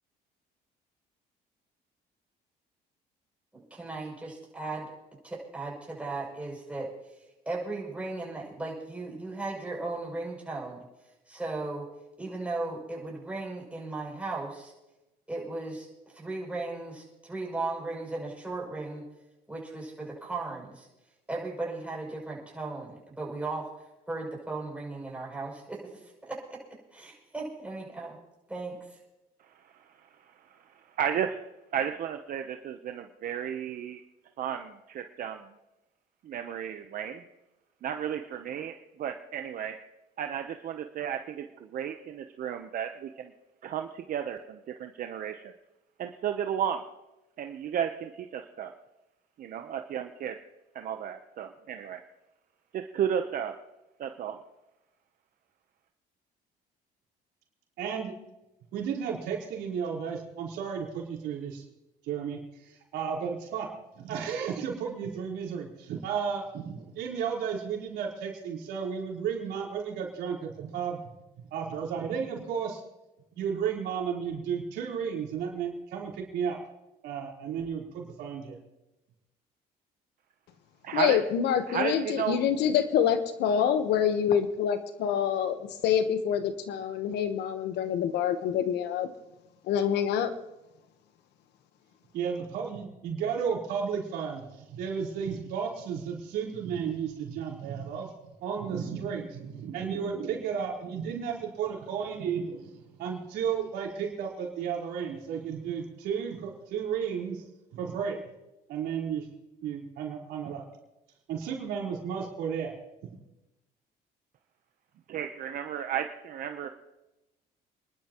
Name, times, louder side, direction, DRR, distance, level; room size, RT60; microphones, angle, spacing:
voice 1, 3.5-4.9 5.2-6.9 7.4-10.8 11.3-11.9 12.2-14.7 15.3-15.9 16.1-19.0 19.5-20.9 21.3-23.7 24.1-26.6 26.9-28.2 28.5-29.0, right 3 dB, 5° right, -4 dB, 6.8 m, -36 dB
voice 2, 30.2-30.6 31.0-31.4 31.7-34.0 34.4-35.4 36.2-37.2 37.8-39.8 40.2-43.3 43.6-45.5 46.0-46.8 47.4-48.7 49.4-50.3 50.7-52.0 52.7-53.5 54.0-54.4 80.8-81.2 81.7-82.4 115.1-116.7, right 9 dB, 55° right, 6 dB, 0.9 m, -33 dB
voice 3, 57.8-58.1 58.7-61.6 62.0-63.7 64.0-71.0 71.4-72.8 73.3-76.6 77.0-78.6 92.1-98.1 98.4-107.4 107.7-108.2 108.7-109.2 109.6-110.6 111.3-112.7, right 7 dB, 85° right, -2 dB, 3.9 m, -33 dB
voice 4, 80.9-89.1 89.6-90.3, left 8 dB, 80° left, 9 dB, 1.2 m, -26 dB
28.5 x 11.5 x 3.0 m, 0.97 s
cardioid pair, 110°, 17 cm